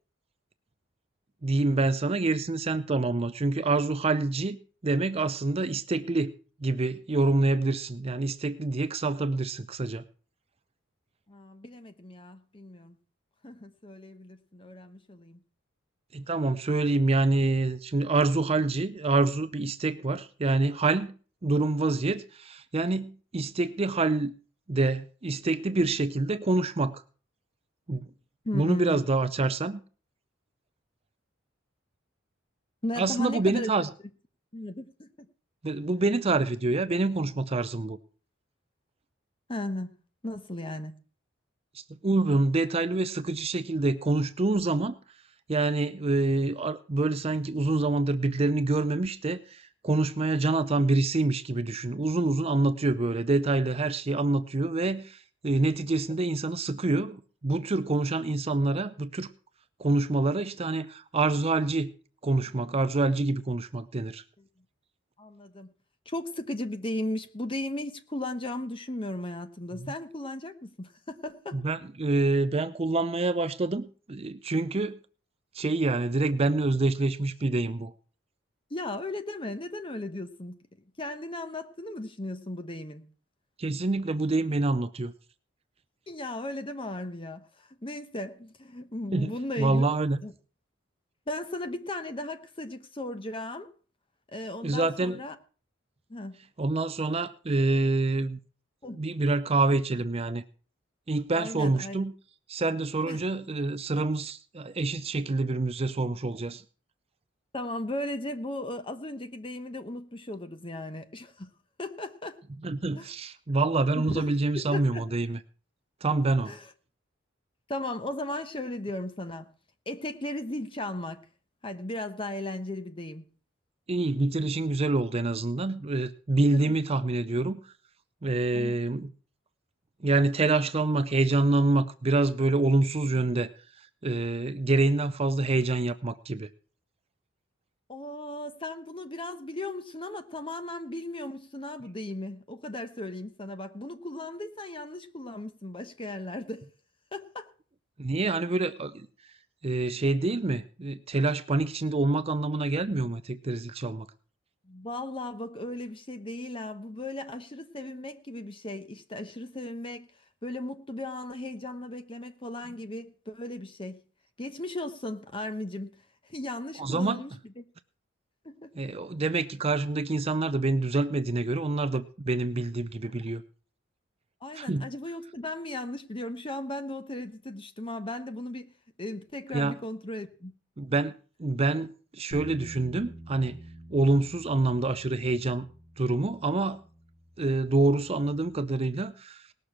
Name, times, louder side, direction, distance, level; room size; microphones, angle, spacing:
voice 1, 1.4-4.6 4.8-6.3 6.6-10.0 16.1-21.1 21.4-24.3 24.7-27.0 27.9-28.1 28.5-29.8 33.0-33.9 35.6-38.0 41.7-45.0 45.5-59.3 59.8-61.9 62.2-64.2 69.8-69.9 71.5-75.0 75.5-77.9 83.6-85.1 89.1-89.3 89.6-90.2 94.6-95.2 96.6-98.4 98.9-100.4 101.1-102.1 102.5-106.6 112.6-115.4 116.0-116.6 123.9-127.7 128.2-129.1 130.0-133.5 133.8-136.5 148.0-149.1 149.6-154.1 166.8-167.2 168.8-173.4 174.5-174.9 179.5-179.8 180.8-181.1 181.4-183.6 183.9-185.7 186.0-186.8 187.4-189.5, right 2 dB, 30° right, 0.5 m, -26 dB
voice 2, 11.3-13.0 13.4-15.4 28.4-29.0 32.8-33.7 34.5-35.3 39.5-39.9 40.2-40.9 65.2-65.7 66.1-71.6 78.7-80.6 81.0-83.1 86.1-89.8 90.2-90.3 91.3-93.7 94.3-95.3 96.1-96.4 98.8-99.0 101.3-102.0 103.1-103.2 107.5-111.5 111.8-112.4 112.9-113.1 113.9-115.0 116.5-116.6 117.7-119.5 119.9-121.2 121.6-123.2 126.5-126.7 128.5-128.8 137.9-146.7 147.1-147.5 154.7-160.1 160.4-164.0 164.4-166.0 166.3-167.3 167.6-167.7 168.4-168.7 174.4-178.7 179.0-180.5, left 1 dB, 25° left, 1.1 m, -36 dB
sound 1, 182.3-188.6, right 1 dB, 45° left, 7.9 m, -47 dB
19.0 x 6.6 x 5.9 m
head